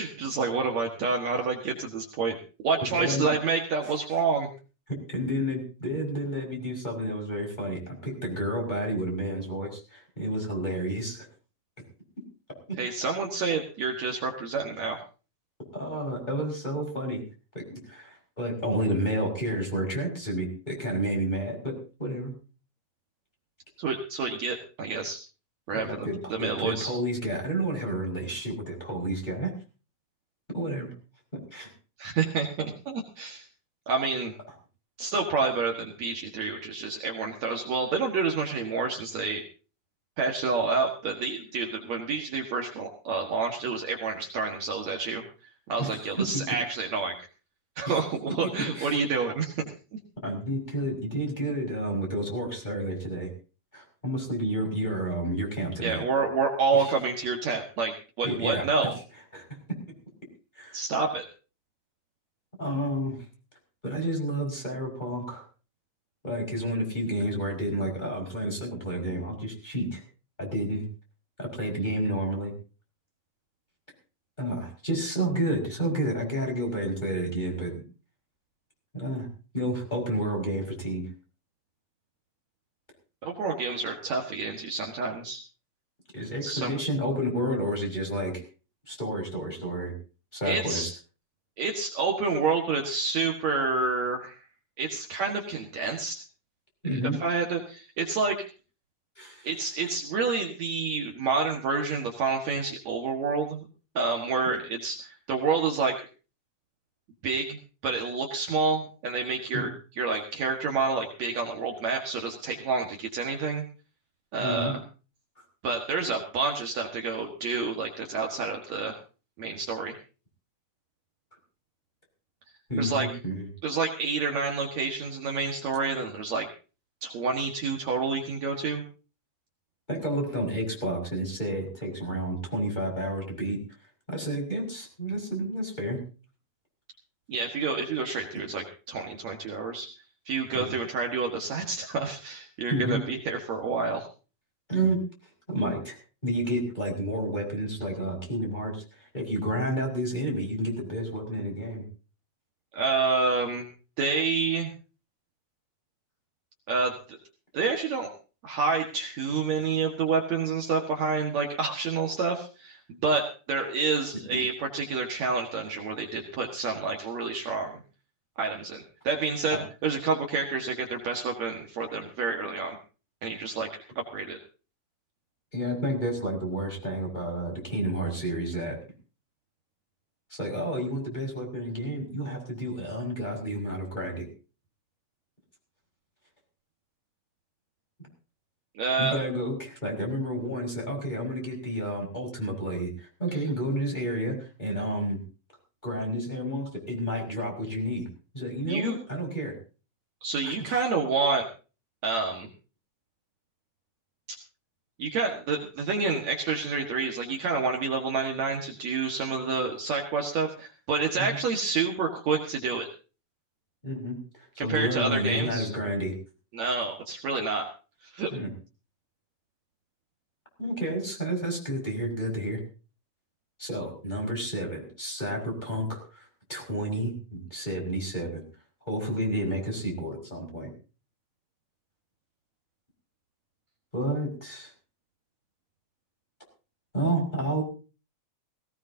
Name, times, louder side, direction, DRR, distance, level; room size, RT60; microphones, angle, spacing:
voice 1, 0.0-2.4 2.6-4.5 12.8-15.0 23.8-25.2 25.7-26.9 32.0-33.5 33.9-34.3 35.0-39.4 40.2-45.2 45.7-47.2 47.8-49.7 55.8-58.9 60.7-61.2 83.2-85.4 86.4-86.7 90.4-90.9 91.6-94.4 94.8-96.2 97.2-98.4 99.4-103.7 104.0-106.0 107.2-107.6 107.8-109.7 110.0-113.6 114.3-114.8 115.6-119.0 119.4-120.0 122.8-123.1 123.6-126.5 127.0-128.8 137.3-139.9 140.3-144.1 152.7-153.7 154.0-154.7 156.7-157.2 157.5-158.1 158.4-167.8 168.4-172.8 173.2-173.7 174.1-174.4 188.8-189.2 198.7-199.0 200.2-201.4 202.0-202.5 204.3-204.4 205.0-212.9 214.6-215.7 216.5-217.7 218.0-218.3, right 4 dB, 60° right, 2 dB, 2.7 m, -28 dB
voice 2, 2.9-3.3 4.9-11.3 12.7-12.8 15.7-17.2 17.5-22.3 25.7-29.5 30.5-30.9 31.3-31.7 45.8-46.5 47.9-48.0 48.3-49.0 50.2-53.3 53.7-56.0 56.7-56.9 58.2-58.6 59.3-59.4 60.6-60.8 62.6-63.2 63.8-65.4 66.2-70.0 70.4-70.9 71.4-72.5 74.4-77.8 78.9-79.3 79.5-81.1 86.1-88.4 88.9-89.9 90.3-90.9 96.8-97.2 99.2-99.5 109.5-109.7 114.4-114.8 122.7-123.5 129.9-133.6 134.1-136.0 140.5-140.7 142.7-143.0 144.7-145.0 145.5-146.0 146.2-151.8 164.3-164.4 169.5-169.6 175.5-178.8 180.3-184.3 189.0-195.2 195.8-198.1 198.3-199.5 200.4-200.8 211.1-211.4 213.8-216.1 218.3-218.5 220.6-222.6 223.6-228.4 228.9-230.7 233.9-234.7 236.9-237.6, right 1 dB, 10° left, 0 dB, 5.4 m, -30 dB
19.5 x 18.0 x 2.8 m, 0.34 s
omnidirectional pair, 3.9 m